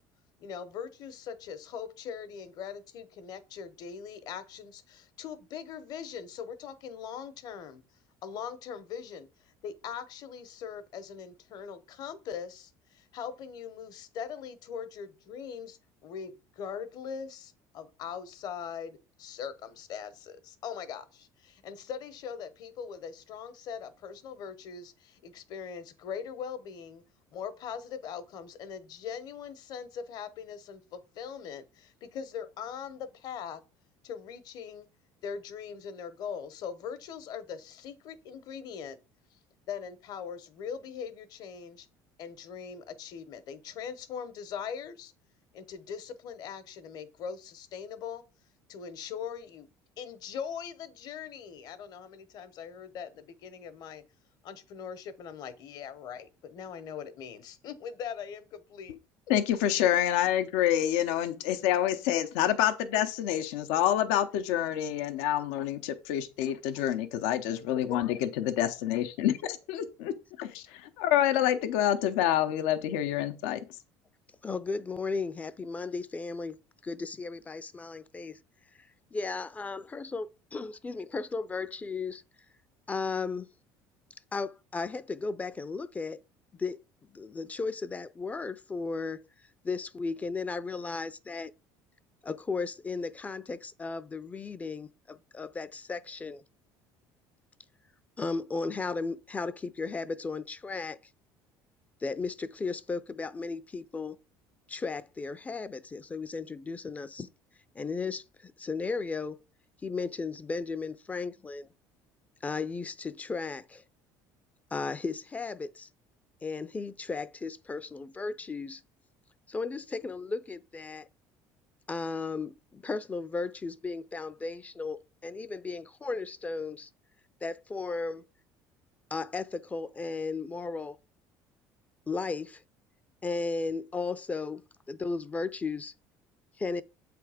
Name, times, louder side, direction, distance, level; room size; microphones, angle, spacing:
voice 1, 0.4-7.8 8.2-9.3 9.6-27.0 27.3-33.6 34.0-34.9 35.2-39.0 39.7-41.9 42.2-45.1 45.5-48.2 48.7-49.7 50.0-54.0 54.4-59.0 67.9-68.3, left 7 dB, 55° left, 0.9 m, -41 dB
voice 2, 59.3-70.1 70.4-73.6, left 11 dB, 90° left, 0.7 m, -27 dB
voice 3, 74.4-76.6 76.8-78.4 79.1-82.2 82.9-83.5 84.3-86.2 86.6-86.8 87.1-89.2 89.6-91.5 92.2-96.4 98.2-101.0 102.0-104.2 104.7-107.3 107.8-109.4 109.8-111.7 112.4-113.8 114.7-115.9 116.4-118.8 119.5-121.1 121.9-126.9 127.4-128.3 129.1-131.0 132.1-132.6 133.2-135.9 136.6-136.8, left 4 dB, 20° left, 0.4 m, -35 dB
7.7 x 3.4 x 4.9 m
cardioid pair, 125°, 8 cm